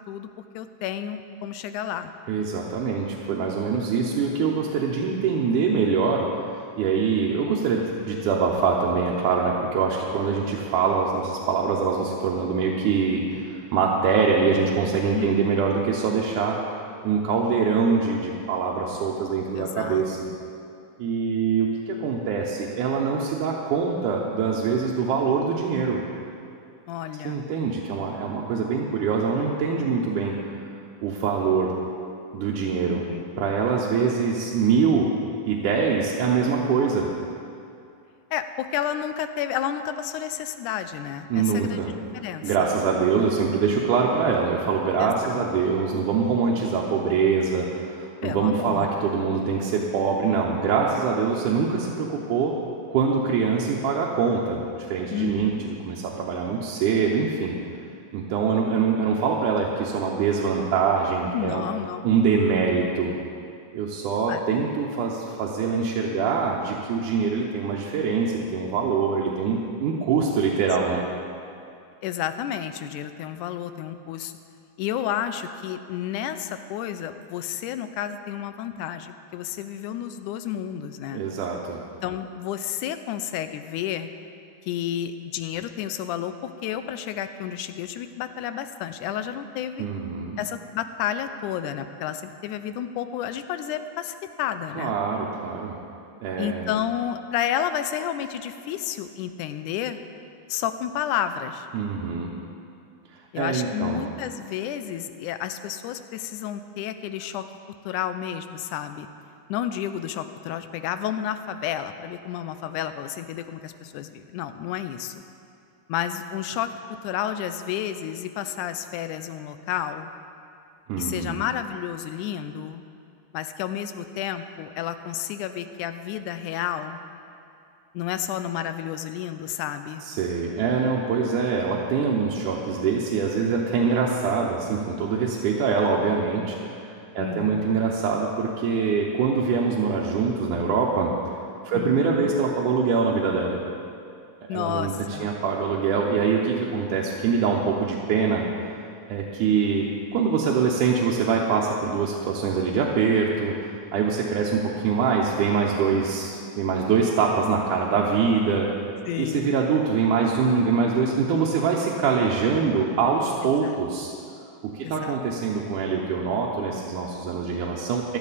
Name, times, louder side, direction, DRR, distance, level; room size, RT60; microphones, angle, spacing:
voice 1, 0.6-2.1 15.1-15.6 19.6-20.4 26.9-27.5 32.9-33.2 38.3-41.8 42.1-42.7 45.0-45.4 48.2-48.9 55.1-55.7 61.3-62.0 64.3-64.4 72.0-74.3 74.8-81.2 82.0-84.1 84.7-89.9 90.4-94.9 96.4-100.0 100.5-101.7 103.3-107.5 107.9-109.1 109.5-115.1 115.9-116.7 117.0-120.1 121.0-122.8 123.3-127.0 127.9-130.0 137.2-137.7 141.7-142.3 144.5-145.3 155.9-156.2 159.1-159.5 163.4-163.8 164.8-165.2, left 10 dB, 80° left, 10 dB, 2.1 m, -31 dB
voice 2, 2.3-6.3 6.8-16.6 17.0-20.2 21.0-26.0 27.2-30.4 31.0-31.7 32.3-33.0 33.4-35.1 35.5-37.1 41.3-41.9 42.4-52.6 52.9-54.6 54.9-57.5 58.1-61.6 62.0-63.1 63.7-71.0 81.1-81.8 89.8-90.4 94.8-95.8 96.2-96.7 101.7-102.3 103.4-104.0 120.9-121.4 130.0-141.1 141.6-143.6 144.4-148.5 149.1-153.5 153.9-158.7 159.2-164.1 164.6-168.2, right 5 dB, 80° right, -3 dB, 2.4 m, -24 dB
14.0 x 13.0 x 4.1 m, 2.5 s
omnidirectional pair, 3.6 m